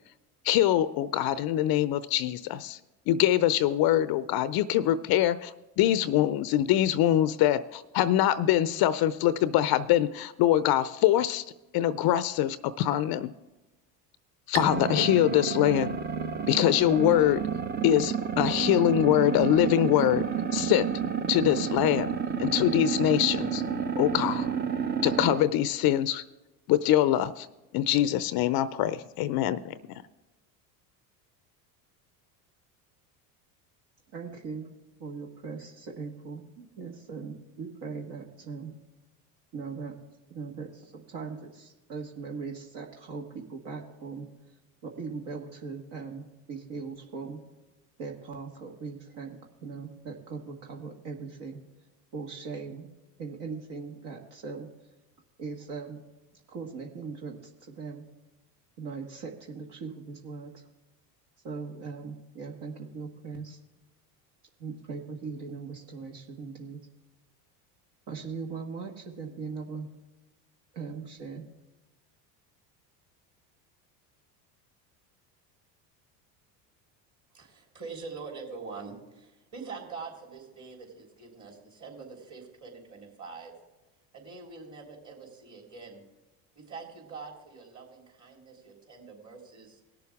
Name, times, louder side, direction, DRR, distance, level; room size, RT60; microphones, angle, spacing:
voice 1, 0.4-2.8 3.1-11.4 11.7-13.3 14.5-16.0 16.5-17.4 17.8-20.2 20.5-20.9 21.3-22.1 22.4-23.6 24.0-24.5 25.0-26.2 26.7-27.5 27.7-29.8, left 12 dB, 50° left, 15 dB, 0.5 m, -24 dB
sound 1, 14.5-25.4, right 7 dB, 20° right, 0.6 m, -30 dB
voice 2, 34.1-34.7 35.0-38.7 39.5-39.9 40.3-44.3 44.8-47.4 48.0-51.6 52.1-52.9 53.2-54.7 55.4-56.0 56.3-58.1 58.8-60.6 61.4-63.6 64.6-66.9 68.1-69.9 70.7-71.5, right 5 dB, 60° right, 1 dB, 1.7 m, -39 dB
voice 3, 77.3-83.5 84.1-86.0 86.6-89.8, right 4 dB, 35° right, -1 dB, 3.9 m, -44 dB
19.0 x 6.8 x 3.5 m, 1.1 s
hypercardioid pair, 85°, 48 cm